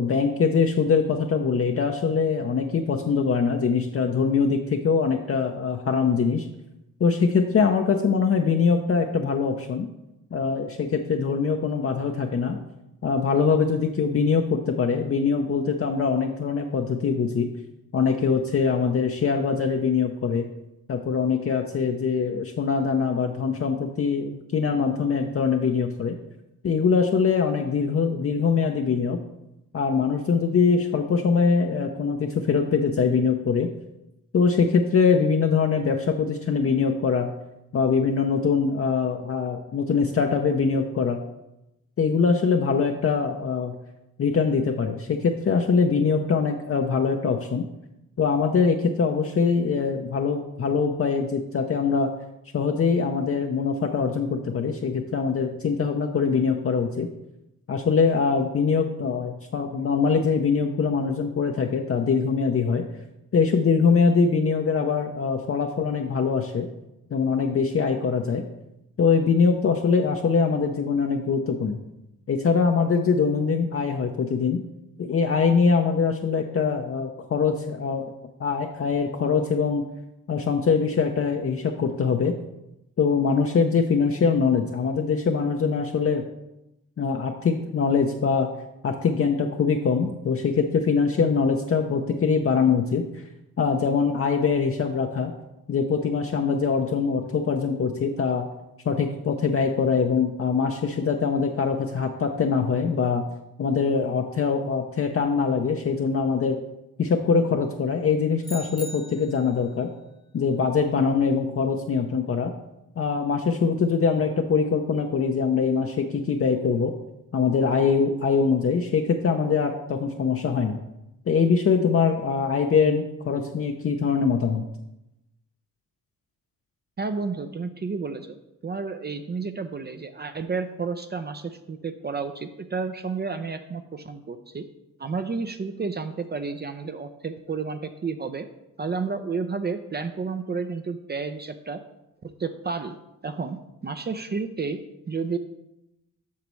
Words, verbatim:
ব্যাংকে যে সুদের কথাটা বললে, এটা আসলে অনেকেই পছন্দ করে না, জিনিসটা ধর্মীয় দিক থেকেও অনেকটা আহ, হারাম জিনিস। তো সেক্ষেত্রে আমার কাছে মনে হয় বিনিয়োগটা একটা ভালো অপশন। সেক্ষেত্রে ধর্মীয় কোনো বাধাও থাকে না। আহ, ভালোভাবে যদি কেউ বিনিয়োগ করতে পারে, বিনিয়োগ বলতে তো আমরা অনেক ধরনের পদ্ধতি বুঝি। অনেকে হচ্ছে আমাদের শেয়ার বাজারে বিনিয়োগ করে, তারপর অনেকে আছে যে সোনা দানা বা ধন সম্পত্তি কেনার মাধ্যমে এক ধরনের বিনিয়োগ করে। তো এগুলো আসলে অনেক দীর্ঘ দীর্ঘমেয়াদী বিনিয়োগ। আর মানুষজন যদি স্বল্প সময়ে আহ, কোনো কিছু ফেরত পেতে চায় বিনিয়োগ করে, তো সেক্ষেত্রে বিভিন্ন ধরনের ব্যবসা প্রতিষ্ঠানে বিনিয়োগ করা বা বিভিন্ন নতুন আহ, আহ, নতুন স্টার্ট আপে বিনিয়োগ করা, তো এগুলো আসলে ভালো একটা রিটার্ন দিতে পারে। সেক্ষেত্রে আসলে বিনিয়োগটা অনেক আহ, ভালো একটা অপশন। তো আমাদের এক্ষেত্রে অবশ্যই আহ, ভালো ভালো উপায়ে যে যাতে আমরা সহজেই আমাদের মুনাফাটা অর্জন করতে পারি, সেক্ষেত্রে আমাদের চিন্তা ভাবনা করে বিনিয়োগ করা উচিত। আসলে আহ, বিনিয়োগ নর্মালি যে বিনিয়োগগুলো মানুষজন করে থাকে তা দীর্ঘমেয়াদী হয়। তো এইসব দীর্ঘমেয়াদী বিনিয়োগের আবার আহ, ফলাফল অনেক ভালো আসে, যেমন অনেক বেশি আয় করা যায়। তো এই বিনিয়োগ তো আসলে আসলে আমাদের জীবনে অনেক গুরুত্বপূর্ণ। এছাড়া আমাদের যে দৈনন্দিন আয় হয় প্রতিদিন, তো এই আয় নিয়ে আমাদের আসলে একটা আহ, খরচ, আহ, আয় আয়ের খরচ এবং আহ, সঞ্চয়ের বিষয়ে একটা হিসাব করতে হবে। তো মানুষের যে ফিনান্সিয়াল নলেজ, আমাদের দেশে মানুষজন আসলে আহ, আর্থিক নলেজ বা আর্থিক জ্ঞানটা খুবই কম। তো সেক্ষেত্রে ফিনান্সিয়াল নলেজটা প্রত্যেকেরই বাড়ানো উচিত। আহ, যেমন আয় ব্যয়ের হিসাব রাখা, যে প্রতি মাসে আমরা যে অর্জন অর্থ উপার্জন করছি তা সঠিক পথে ব্যয় করা, এবং আহ, মাস শেষে যাতে আমাদের কারো কাছে হাত পাততে না হয় বা আমাদের অর্থে অর্থে টান না লাগে, সেই জন্য আমাদের হিসাব করে খরচ করা, এই জিনিসটা আসলে প্রত্যেকের জানা দরকার। যে বাজেট বানানো এবং খরচ নিয়ন্ত্রণ করা। আহ, মাসের শুরুতে যদি আমরা একটা পরিকল্পনা করি যে আমরা এই মাসে কি কি ব্যয় করব আমাদের আয় আয় অনুযায়ী, সেই ক্ষেত্রে আমাদের আর তখন সমস্যা হয় না। তো এই বিষয়ে তোমার আহ, আয় ব্যয়ের খরচ নিয়ে কি ধরনের মতামত? হ্যাঁ বন্ধু, তুমি ঠিকই বলেছো। তোমার এই তুমি যেটা বললে যে আয় ব্যয়ের খরচটা মাসের শুরুতে করা উচিত, এটার সঙ্গে আমি একমত পোষণ করছি। আমরা যদি শুরুতে জানতে পারি যে আমাদের অর্থের পরিমাণটা কি হবে, তাহলে আমরা ওইভাবে প্ল্যান প্রোগ্রাম করে কিন্তু ব্যয়ের হিসাবটা করতে পারি। এখন মাসের শুরুতেই যদি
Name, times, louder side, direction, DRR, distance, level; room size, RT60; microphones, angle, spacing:
voice 1, 0.0-6.5 7.0-9.9 10.3-12.6 13.0-17.5 17.9-20.4 20.9-26.2 26.6-29.2 29.7-33.7 34.3-37.3 37.7-41.2 42.0-43.8 44.2-47.7 48.2-52.1 52.5-57.1 57.7-62.9 63.3-66.7 67.1-68.4 69.0-71.8 72.3-74.6 75.0-78.1 78.4-79.8 80.3-82.3 83.0-86.2 87.0-88.5 88.8-93.2 93.6-95.3 95.7-98.5 98.9-103.2 103.6-106.6 107.0-109.9 110.3-112.5 113.0-116.9 117.3-120.8 121.3-124.6, left 5 dB, 40° left, 3 dB, 0.6 m, -23 dB
sound 1, 108.4-109.5, equal, 10° left, 0.9 m, -40 dB
voice 2, 127.0-128.4 128.6-134.6 135.0-138.5 138.8-141.8 142.2-143.0 143.2-144.8 145.1-145.4, right 4 dB, 30° right, 8 dB, 0.5 m, -31 dB
8.3 x 5.9 x 3.1 m, 0.91 s
cardioid pair, 65°, 34 cm